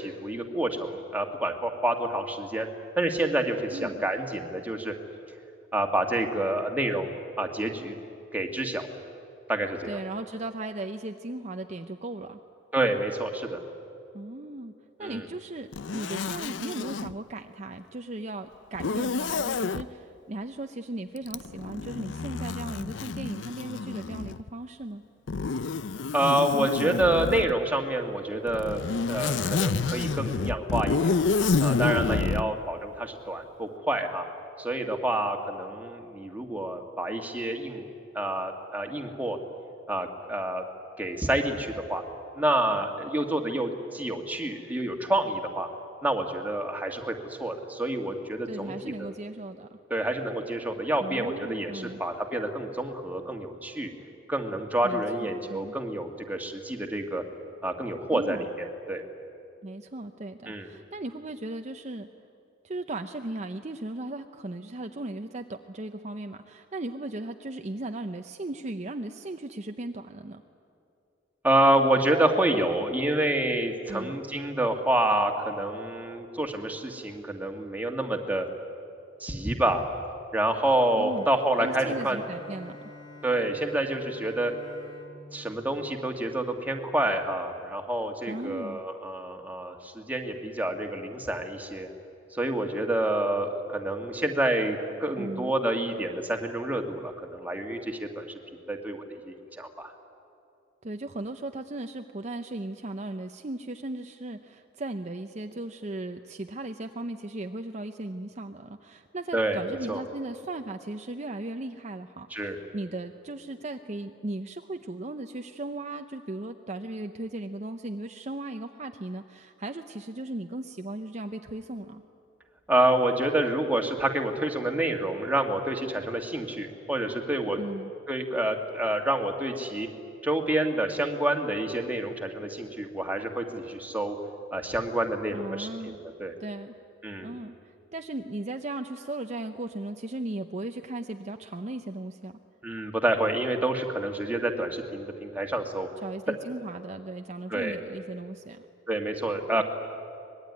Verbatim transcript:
起伏一个过程啊，不管花花多长时间，但是现在就是想赶紧的，就是啊把这个内容啊结局给知晓，大概是这样。对，然后知道它的一些精华的点就够了。对，没错，是的。哦，那你嗯。就是你的电影，你有没有想过改它？就是要改变它？其实你还是说，其实你非常喜欢，就是你现在这样的一个看电影、看电视剧的这样的一个方式呢？呃，我觉得内容上面，我觉得呃可能可以更营养化一点，啊、当然了，也要保证它是短不快哈。所以的话，可能你如果把一些硬呃呃硬货啊呃，呃给塞进去的话，那又做的又既有趣又有创意的话，那我觉得还是会不错的。所以我觉得对，总体的还是能够接受的。对，还是能够接受的。要变，我觉得也是哦，把它变得更综合、更有趣、更能抓住没错，人眼球、对。更有这个实际的这个啊、更有货在里嗯。面。对，没错，对的。嗯，那你会不会觉得就是就是短视频啊，一定程度上它可能就是它的重点就是在短这一个方面嘛？那你会不会觉得它就是影响到你的兴趣，也让你的兴趣其实变短了呢？呃，我觉得会有，因为曾嗯。经的话，可能做什么事情可能没有那么的急吧，然后哦，到后来开始看，现在就改变了。对，现在就是觉得什么东西都节奏都偏快啊，然后这个哦。呃呃时间也比较这个零散一些，所以我觉得可能现在更多嗯。的一点的三分钟热度了，可能来源于这些短视频在对我的一些影响吧。对，就很多时候它真的是不断是影响到你的兴趣，甚至是在你的一些就是其他的一些方面，其实也会受到一些影响的了。那在对，短视频它没错，现在算法其实是越来越厉害了哈，你是。的就是在给你是会主动的去深挖，就比如说短视频给你推荐了一个东西，你会去深挖一个话题呢，还是说其实就是你更习惯就是这样被推送了？呃，我觉得如果是他给我推送的内容让我对其产生了兴趣，或者是对我嗯。对呃呃让我对其周边的相关的一些内容产生了兴趣，我还是会自己去搜呃相关的内容和视频啊，的。对，对，嗯。嗯，但是你在这样去搜的这样一个过程中，其实你也不会去看一些比较长的一些东西啊。嗯，不太会，因为都是可能直接在短视频的平台上搜。找一些但精华的，对，讲的重点的一对些东西。对，没错，呃，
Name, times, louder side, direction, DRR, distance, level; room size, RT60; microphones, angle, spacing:
voice 1, 0.0-2.7 3.0-4.9 5.7-7.1 7.4-7.9 8.3-8.9 9.5-10.0 12.7-13.6 15.0-15.3 26.1-28.8 29.1-31.1 31.6-34.2 34.6-37.9 38.1-39.4 39.9-40.6 41.0-42.0 42.4-45.7 46.0-48.7 49.0-49.1 49.9-53.9 54.3-57.2 57.6-59.0 60.5-60.7 71.4-78.5 79.2-79.8 80.3-82.2 83.2-84.5 85.3-91.9 92.3-98.3 98.7-99.9 109.3-109.6 109.9-110.0 112.3-112.6 122.7-127.6 128.1-129.9 130.2-134.2 134.5-135.7 136.0-136.3 137.0-137.3 142.6-145.9 147.5-147.8 148.9-149.6, right 1 dB, 10° right, 3 dB, 1.9 m, -28 dB
voice 2, 3.7-4.0 9.8-12.4 14.1-14.7 15.0-25.0 32.1-32.5 48.4-49.8 51.0-52.0 54.8-55.7 58.1-58.4 59.6-62.1 62.6-70.4 73.9-74.2 81.0-81.3 81.6-82.8 88.3-88.8 95.2-95.5 100.8-122.0 127.6-127.9 135.3-136.0 136.4-136.7 137.2-142.4 146.0-148.6, right 2 dB, 40° right, 6 dB, 0.7 m, -37 dB
Zipper (clothing), 15.7-17.1 18.7-19.8 21.3-24.5 25.3-27.5 28.5-32.5, left 4 dB, 85° left, 0.6 m, -29 dB
Bowed string instrument, 81.0-86.7, left 3 dB, 25° left, 2.9 m, -49 dB
24.5 x 20.5 x 9.6 m, 2.6 s
head